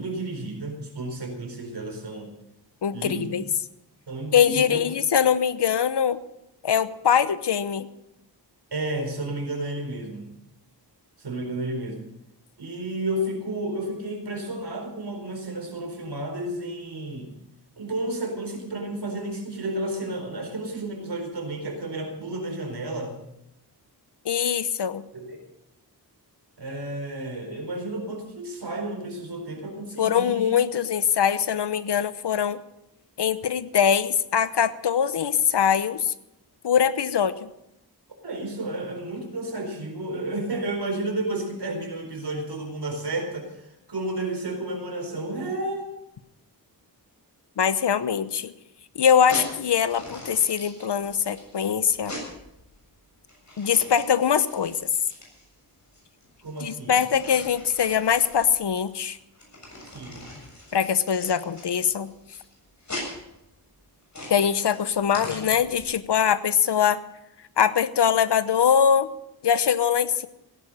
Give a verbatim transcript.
muito dirigida. Os planos de sequências dela são lindos, Incríveis. são Quem incríveis. dirige, Então, se eu não me engano, é o pai do Jamie. é, se eu não me engano, é ele mesmo. Se eu não me engano, é ele mesmo. E eu fico, eu fiquei impressionado como algumas cenas foram filmadas em um plano de sequência que pra mim não fazia nem sentido. Aquela cena, acho que no segundo episódio também, que a câmera pula da janela. Isso. É, eu imagino o quanto de ensaio não precisou ter para conseguir Foram dirigir. muitos ensaios, se eu não me engano, foram entre dez a quatorze ensaios por episódio. É isso, é, é muito cansativo. Eu imagino depois que termina o episódio e todo mundo acerta, como deve ser a comemoração. É. Mas realmente. E eu acho que ela, por ter sido em plano sequência, desperta algumas coisas. Como assim? Desperta que a gente seja mais paciente Sim. para que as coisas aconteçam. Que a gente está acostumado, né? De tipo, ah, a pessoa apertou o elevador, já chegou lá em cima.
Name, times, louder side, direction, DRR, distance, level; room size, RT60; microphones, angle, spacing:
voice 1, 0.0-2.3 2.9-3.3 4.1-4.8 8.7-10.3 11.2-12.1 12.6-17.3 17.8-23.1 25.1-25.4 26.6-30.5 38.2-45.9 56.4-57.0 59.8-60.3, right 1 dB, 65° right, 3 dB, 4.6 m, -32 dB
voice 2, 2.8-3.4 4.3-6.2 6.6-7.9 24.2-25.0 30.0-32.6 33.2-36.1 36.6-37.5 47.6-48.5 48.9-52.1 53.6-54.9 56.6-59.2 60.7-62.1 64.3-67.0 67.6-69.1 69.4-70.3, left 8 dB, 70° left, 14 dB, 0.9 m, -22 dB
sound 1, 49.2-65.8, left 1 dB, 40° left, 7.4 m, -41 dB
17.0 x 11.0 x 6.5 m, 0.86 s
wide cardioid pair, 75°, 42 cm